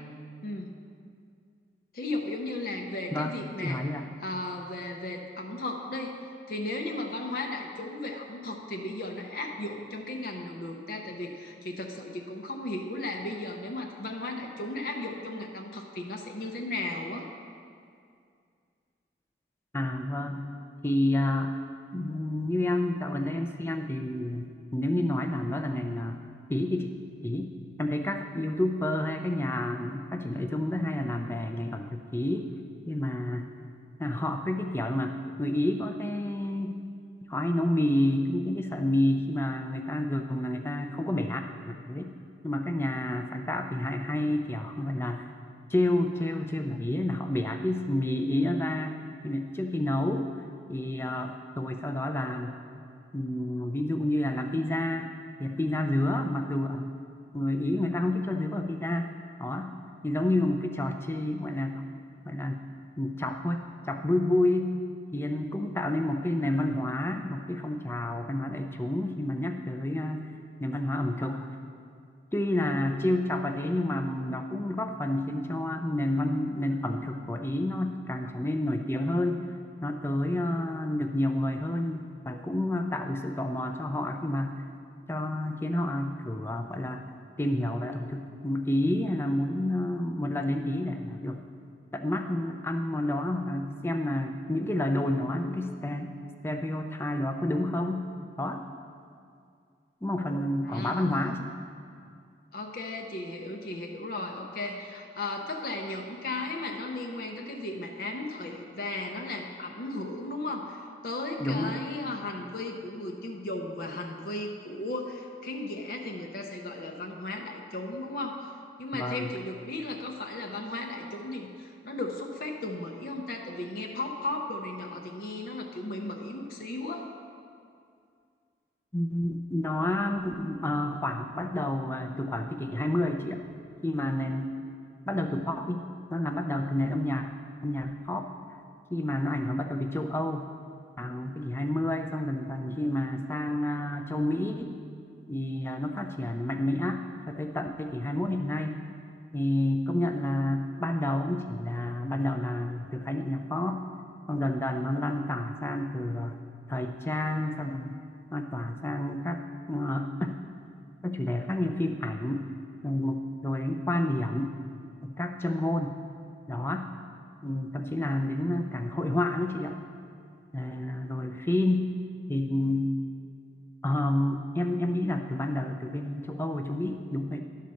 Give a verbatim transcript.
Ừ. Thí dụ giống như là về cái Vâng, việc chị mà hỏi đi ạ. ờ, về về ẩm thực đi, thì nếu như mà văn hóa đại chúng về ẩm thực thì bây giờ nó áp dụng trong cái ngành nào được ta? Tại vì chị thật sự chị cũng không hiểu là bây giờ nếu mà văn hóa đại chúng nó áp dụng trong ngành ẩm thực thì nó sẽ như thế nào á. À vâng, thì à, như em dạo gần đây em xem thì nếu như nói là nó là ngành à, ý thì chỉ ý em thấy các YouTuber hay các nhà phát triển nội dung rất hay là làm về ngành ẩm thực Ý, nhưng mà à, họ có cái kiểu mà người Ý có cái họ hay nấu mì, những cái, cái sợi mì khi mà người ta dùng là người ta không có bẻ à, đấy. Nhưng mà các nhà sáng tạo thì hay hay kiểu gọi là trêu trêu trêu là Ý là họ bẻ cái mì Ý ra khi mà- trước khi nấu thì ờ, rồi sau đó là ừm, ví dụ như là làm pizza thì pizza dứa, mặc dù ở người Ý người ta không thích cho dứa vào pizza đó, thì giống như một cái trò chơi gọi là gọi là chọc thôi, chọc vui vui, thì cũng tạo nên một cái nền văn hóa, một cái phong trào văn hóa đại chúng khi mà nhắc tới ờ, nền văn hóa ẩm thực. Tuy là trêu chọc và thế nhưng mà nó cũng góp phần khiến cho nền văn nền ẩm thực của Ý nó càng trở nên nổi tiếng hơn, nó tới ờ, được nhiều người hơn, và cũng ờ, tạo được sự tò mò cho họ khi mà cho khiến họ thử ờ, gọi là tìm hiểu về ẩm thực Ý, hay là muốn ờ, một lần đến Ý để được tận mắt ăn món đó, hoặc là xem là những cái lời đồn đó, những cái ste- stereotype đó có đúng không. Đó cũng một phần quảng bá văn À, hóa chị. ok, chị hiểu, chị hiểu rồi, ok. Ờ, tức là những cái mà nó liên quan tới cái việc mà ám thị và nó làm ảnh hưởng, đúng không, tới Đúng rồi. cái ờ, hành vi của người tiêu dùng và hành vi của khán giả thì người ta sẽ gọi là văn hóa đại chúng, đúng không? Nhưng mà theo Vâng. chị được biết là có phải là văn hóa đại chúng thì nó được xuất phát từ Mỹ không ta? Tại vì nghe pop pop đồ này nọ thì nghe nó là kiểu Mỹ Mỹ một xíu á. Nó ờ, khoảng bắt đầu ờ, từ khoảng thế kỷ hai mươi chị ạ, khi mà nền bắt đầu từ pop đi, nó là bắt đầu từ nền âm nhạc âm nhạc pop, khi mà nó ảnh hưởng bắt đầu từ châu Âu khoảng thế kỷ hai mươi, xong dần dần khi mà sang ờ, châu Mỹ thì ờ, nó phát triển mạnh mẽ cho tới tận thế kỷ hai mươi mốt hiện nay. Thì công nhận là ban đầu cũng chỉ là ban đầu là từ khái niệm nhạc pop, xong dần dần nó lan tỏa sang từ ờ, thời trang, xong rồi lan tỏa sang các ờ, các chủ đề khác như phim ảnh, rồi, một, rồi đến quan điểm, các châm ngôn đó. Ừ, thậm chí là đến cả hội họa nữa chị ạ. À, rồi phim thì ờm, em em nghĩ là từ ban đầu từ bên châu Âu và châu Mỹ đúng vậy.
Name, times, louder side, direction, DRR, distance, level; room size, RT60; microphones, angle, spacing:
voice 1, 0.4-0.8 1.9-3.8 4.2-6.2 6.5-17.3 100.6-101.2 102.5-118.5 118.8-127.2, left 2 dB, 55° left, 2 dB, 0.6 m, -35 dB
voice 2, 3.6-4.1 19.7-20.5 20.8-21.5 21.9-26.2 26.5-26.9 27.2-27.5 27.8-32.5 32.9-33.5 34.0-36.8 37.3-42.1 42.4-45.3 45.7-50.3 50.7-52.6 53.1-55.1 55.4-56.9 57.3-59.1 59.4-59.7 60.0-61.8 62.3-62.6 63.0-64.7 65.1-70.3 70.6-71.5 72.3-79.4 79.8-84.6 85.1-87.1 87.4-91.4 91.9-96.1 96.4-98.0 98.4-98.6 100.0-101.6 111.4-111.8 118.9-119.3 128.9-133.4 133.8-134.5 135.1-137.3 137.6-138.3 138.9-140.5 141.0-144.7 145.3-148.8 149.3-153.8 154.3-156.4 156.7-158.0 158.3-160.3 161.0-162.5 162.8-164.5 165.0-166.0 166.5-166.9 167.4-169.8 170.5-171.9 172.3-173.0 173.8-177.4, left 1 dB, 15° left, 5 dB, 0.4 m, -29 dB
11.0 x 4.1 x 6.4 m, 2.3 s
head